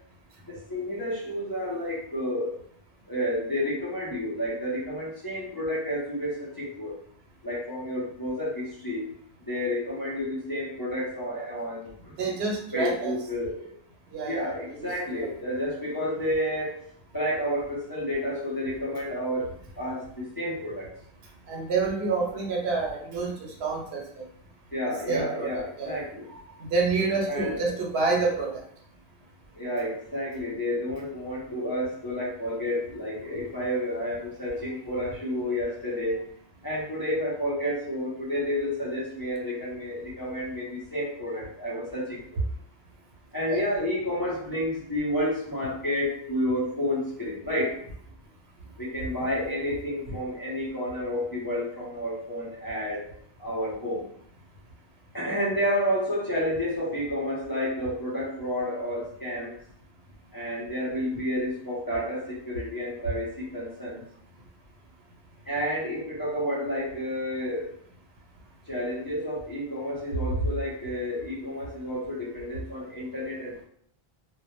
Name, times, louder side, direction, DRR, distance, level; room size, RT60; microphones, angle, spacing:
voice 1, 0.5-2.5 3.1-6.9 7.4-9.0 9.4-12.1 12.7-13.7 14.2-16.7 17.1-19.5 19.8-20.9 24.7-26.3 27.3-27.7 29.5-36.3 36.6-42.4 43.3-47.8 48.8-53.0 53.4-54.0 55.1-59.5 60.3-64.0 65.4-67.7 68.7-73.6, equal, 30° left, -7 dB, 0.5 m, -30 dB
voice 2, 12.2-13.1 14.1-14.9 15.1-15.3 21.5-23.3 23.6-24.0 25.1-26.0 26.3-28.6 43.5-43.6, right 4 dB, 80° right, -1 dB, 0.9 m, -28 dB
2.1 x 2.0 x 2.9 m, 0.64 s
omnidirectional pair, 1.0 m